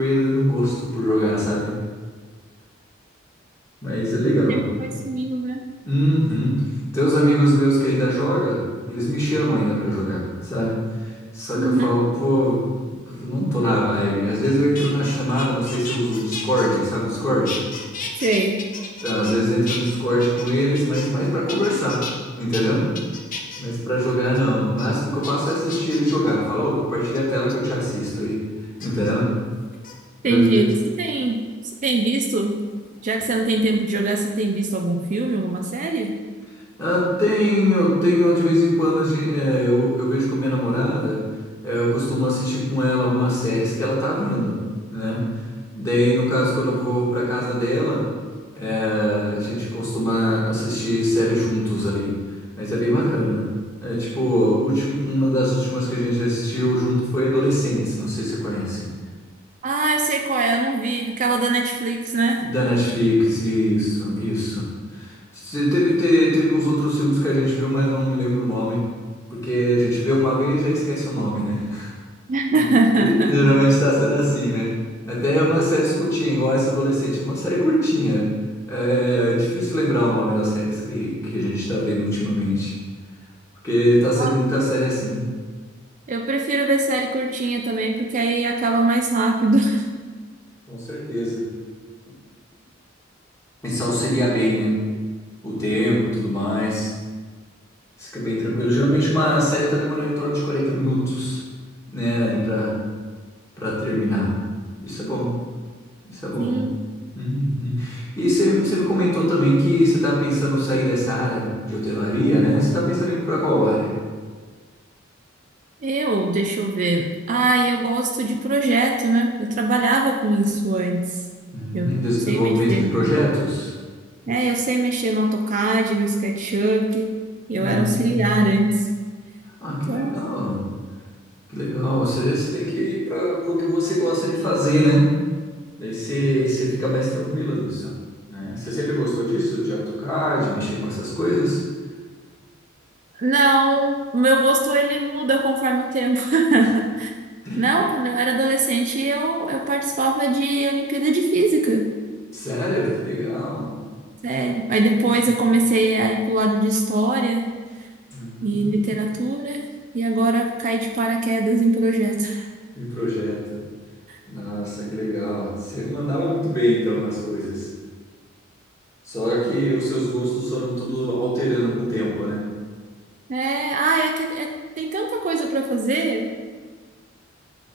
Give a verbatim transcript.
o gosto por jogar, sabe? Mas é legal. Depois vai sumindo, né? Uhum. Tem uns amigos meus que ainda jogam, eles me chamam ainda pra jogar, sabe? Só que eu Uhum. falo, pô, não tô na live. Às vezes eu entro na chamada, não sei se eu uso o Discord, sabe o Discord? Sei. Então, às vezes eu entro no Discord com eles, mas mais pra conversar, entendeu? Mas pra jogar não. O máximo que eu faço é assistir eles jogar. Falo, compartilha a tela que eu te assisto aí, entendeu? Entendi. Você tem, você tem visto, já que você não tem tempo de jogar, você tem visto algum filme, alguma série? Ah, tenho, tenho de vez em quando, assim, é, eu, eu vejo com minha namorada, é, eu costumo assistir com ela algumas séries que ela tá vendo, né? Daí, no caso, quando eu vou pra casa dela, é, a gente costuma assistir séries juntos ali, mas é bem bacana. É tipo, último, uma das últimas que a gente assistiu junto foi Adolescentes, não sei se você conhece. Ah, eu sei qual é, eu não vi. Aquela da Netflix, né? Da Netflix, isso, isso. Você teve, teve, teve uns outros filmes que a gente viu, mas não me lembro o nome. Porque a gente vê uma vez e já esquece o nome, né? Geralmente está sendo assim, né? Até é uma série curtinha, igual essa Adolescente, uma série curtinha. É difícil lembrar o nome das séries que, que a gente está vendo ultimamente. Porque tá sendo muita série assim. Eu prefiro ver série curtinha também, porque aí acaba mais rápido. Com certeza. Isso auxilia bem, né? O tempo e tudo mais. Fica bem tranquilo. Geralmente uma série tá demorando em torno de quarenta minutos, né? Pra, pra terminar. Isso é bom. Isso é bom. Sim. Uhum. E você, você comentou também que você tá pensando em sair dessa área de hotelaria, né? Você tá pensando em ir pra qual área? Eu, deixa eu ver. Ah, eu gosto de projeto, né? Eu trabalhava com isso antes. Eu Em sei desenvolvimento de mexer. projetos? É, eu sei mexer no AutoCAD, no SketchUp. Eu era Uhum. auxiliar antes. Ah, que Então, legal. Que legal. Você, você tem que ir para o que você gosta de fazer, né? Daí você, você fica mais tranquilo nisso, né? Você sempre gostou disso, de AutoCAD, de mexer com essas coisas? não, o meu gosto ele muda conforme o tempo. Não, quando eu era adolescente eu, eu participava de Olimpíada de Física. Sério? Que legal. Sério. Aí depois eu comecei a ir pro lado de História e Literatura. E agora caí de paraquedas em projeto. E projeto. Nossa, que legal. Você mandava muito bem então nas coisas. Só que os seus gostos foram tudo alterando com o tempo, né? É, ah, é que é- tem tanta coisa pra fazer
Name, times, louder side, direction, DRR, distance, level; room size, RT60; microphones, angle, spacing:
voice 1, 0.0-1.8 3.8-4.9 5.9-6.6 6.9-10.8 11.3-17.6 19.0-22.0 22.4-22.9 23.6-28.4 28.8-29.3 30.2-30.6 36.8-41.2 41.6-44.6 44.9-45.3 45.8-48.1 48.6-52.1 52.6-53.5 53.8-58.9 62.4-68.8 69.3-71.9 72.5-72.6 73.0-74.7 75.1-78.3 78.7-82.7 83.6-85.2 90.7-91.5 93.6-94.7 95.4-96.9 98.0-101.4 101.9-102.8 103.6-104.3 104.8-105.3 106.0-106.6 107.2-113.9 121.5-123.7 127.6-128.3 129.6-130.6 131.5-135.1 135.8-137.9 138.3-141.6 147.4-147.7 152.3-153.7 158.1-158.8 162.8-163.6 164.3-167.7 169.1-172.4, equal, 15° left, -6 dB, 1.9 m, -22 dB
voice 2, 4.5-5.7 11.6-12.0 15.0-15.1 16.1-16.2 18.2-18.6 30.2-31.5 31.8-32.6 33.0-36.2 59.6-62.5 72.3-73.6 84.2-84.5 86.1-89.9 106.4-106.8 115.8-121.2 121.7-121.9 122.3-123.1 124.3-127.2 127.5-128.9 129.9-130.2 143.2-147.1 147.6-152.0 154.2-157.6 158.4-162.5 164.1-164.2 173.3-176.3, right 2 dB, 40° right, 3 dB, 0.4 m, -21 dB
sound 1, 14.4-17.2 17.5-19.4 19.7-21.2 21.5-22.1 22.5-22.6 23.0-23.6 24.1-24.4 24.8-24.9 25.2-26.3 27.1-27.6 28.8-29.1 29.7-29.9 30.5-31.1 32.5-33.7 34.0-34.4, left 4 dB, 45° left, 0.8 m, -34 dB
7.5 x 3.7 x 5.3 m, 1.5 s
head